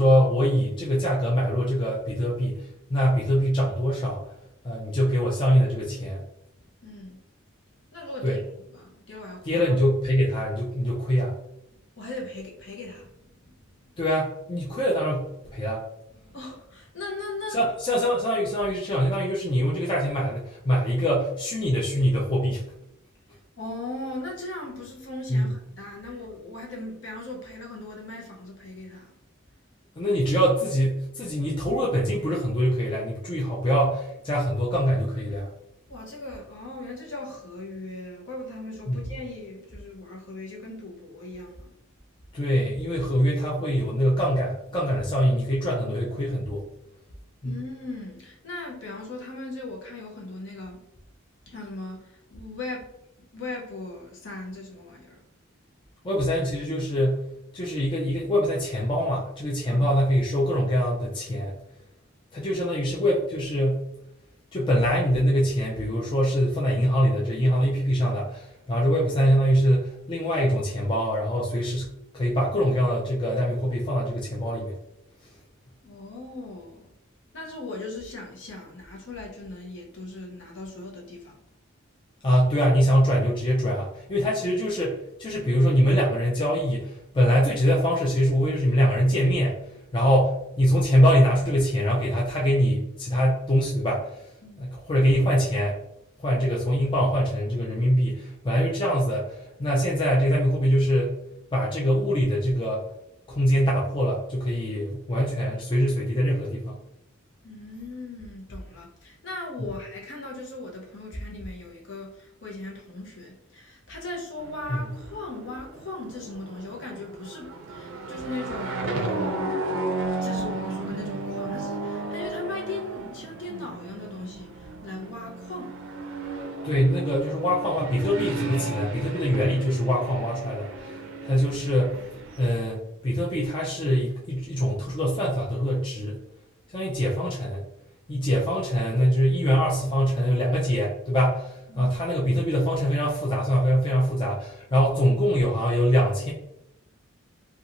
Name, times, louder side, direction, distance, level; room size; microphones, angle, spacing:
voice 1, 0.0-4.2 4.6-6.2 8.2-8.4 9.4-11.3 14.0-15.8 17.5-22.6 25.3-25.5 30.0-35.5 38.9-39.0 42.3-46.6 47.4-47.6 56.0-57.2 57.5-61.6 62.3-63.8 64.5-74.8 82.2-89.6 89.9-94.3 94.6-95.8 96.2-101.1 101.5-102.8 103.3-106.8 114.7-114.9 126.6-131.0 131.2-131.9 132.4-136.2 136.7-137.6 138.1-146.3, equal, 25° left, 0.4 m, -23 dB
voice 2, 6.8-7.2 7.9-8.4 8.7-9.7 12.0-13.6 16.2-17.7 23.3-29.2 35.9-41.7 47.4-50.8 51.5-52.9 53.3-55.2 59.7-59.9 75.8-76.9 77.3-81.4 94.4-94.7 96.3-96.4 107.4-119.8 120.2-125.8 141.7-141.9, left 2 dB, 60° left, 0.7 m, -38 dB
sound 1, 114.4-132.5, right 2 dB, 70° right, 0.4 m, -34 dB
2.5 x 2.3 x 2.8 m
head